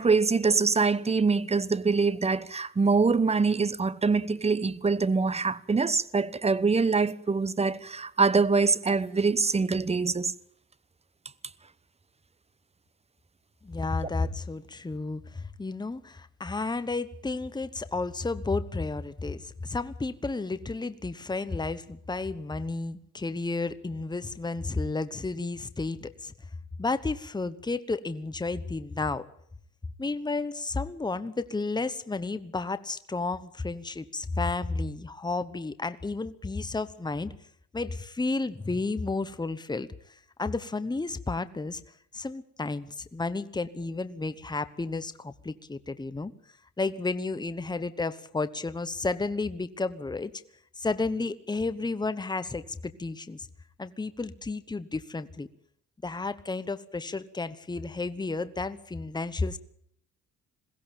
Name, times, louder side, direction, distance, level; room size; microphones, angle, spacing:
voice 1, 0.0-10.3, right 4 dB, 20° right, 1.0 m, -24 dB
voice 2, 13.6-26.3 26.8-29.2 30.0-37.3 37.7-39.9 40.4-41.8 42.1-46.3 46.8-50.3 50.8-53.5 53.8-55.5 56.0-59.6, left 3 dB, 15° left, 1.1 m, -32 dB
21.5 x 16.0 x 8.9 m
cardioid pair, 90°, 30 cm